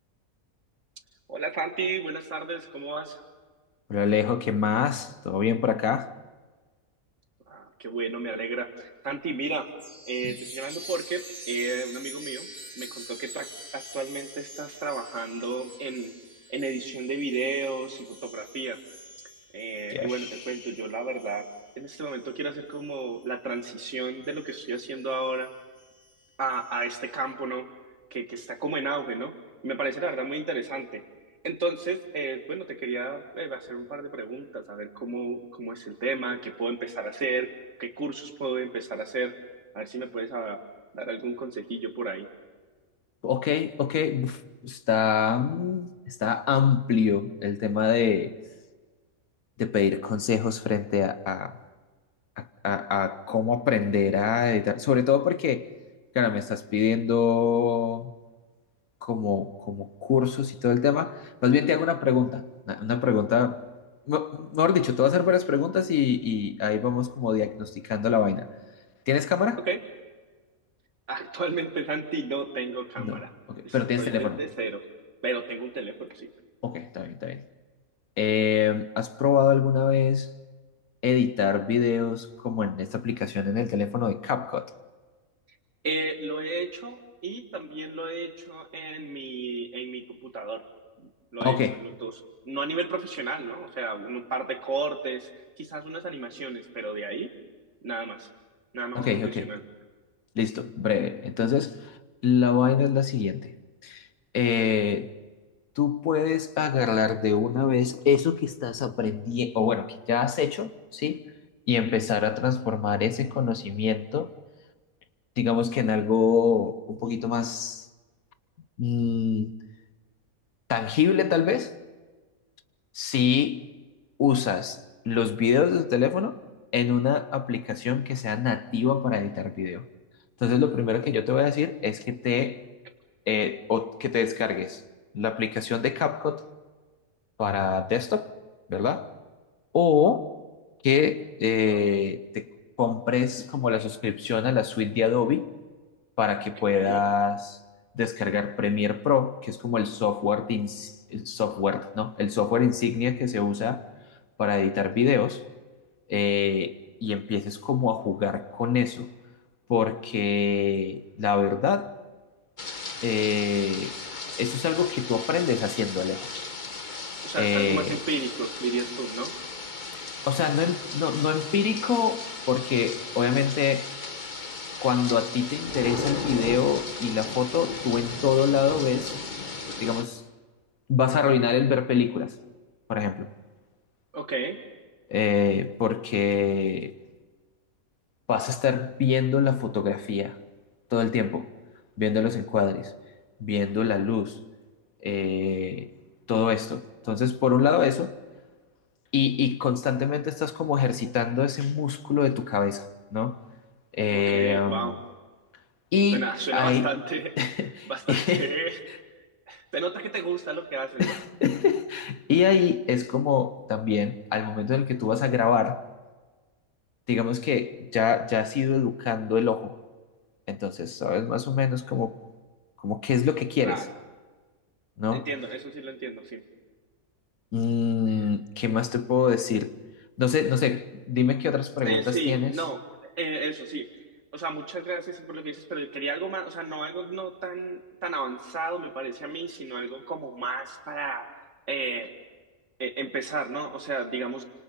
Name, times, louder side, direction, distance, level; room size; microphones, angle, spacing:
voice 1, 1.3-3.2 7.5-9.7 10.1-12.5 12.8-16.1 16.5-18.8 19.5-21.5 21.8-25.5 26.4-27.7 28.1-29.4 29.6-31.0 31.4-37.5 37.8-39.3 39.7-40.6 40.9-42.3 69.7-69.8 71.1-73.3 73.6-74.8 75.2-76.3 85.8-90.6 91.0-92.1 92.5-95.3 95.6-97.3 97.8-98.3 98.7-99.6 146.7-147.0 167.2-169.3 184.1-184.6 204.1-205.0 206.1-207.4 207.9-208.8 209.5-211.1 223.6-223.9 225.1-226.4 231.8-233.9 234.3-241.3 241.7-242.1 242.8-244.4, right 3 dB, 55° right, 2.3 m, -32 dB
voice 2, 3.9-6.1 10.2-10.4 19.9-20.5 43.2-48.3 49.6-51.6 52.4-55.7 56.1-58.1 59.0-63.6 64.1-68.5 69.1-69.6 73.0-73.2 73.5-74.4 76.6-77.4 78.2-80.3 81.0-84.7 91.4-91.8 98.9-99.5 100.3-102.0 102.2-103.5 103.8-104.1 104.3-105.1 105.8-111.2 111.7-114.3 115.4-117.9 118.8-119.6 120.7-121.7 122.9-123.7 124.2-124.8 125.1-126.4 126.7-129.9 130.4-132.6 133.3-134.8 135.1-136.4 137.4-138.3 138.7-139.1 139.7-140.3 140.8-142.5 142.8-145.5 146.2-147.6 147.9-153.9 154.4-155.4 156.1-159.1 159.7-161.9 163.0-164.0 164.4-166.3 167.4-167.9 170.0-173.9 174.8-179.2 179.8-180.2 180.9-182.3 182.9-183.3 185.1-186.9 188.3-190.4 190.9-191.5 192.0-192.9 193.4-194.4 195.0-195.9 196.3-198.1 199.1-203.4 203.9-205.0 205.9-206.9 207.4-208.5 211.0-215.8 217.1-219.7 220.5-222.2 222.8-223.8 225.0-225.3 227.5-229.7 230.2-232.5, left 8 dB, 75° left, 1.5 m, -25 dB
Chime, 9.8-23.8 24.2-27.1, right 1 dB, 5° left, 6.5 m, -47 dB
sound 1, 162.6-180.0, left 3 dB, 35° left, 1.4 m, -36 dB
30.0 x 26.0 x 5.7 m
omnidirectional pair, 1.5 m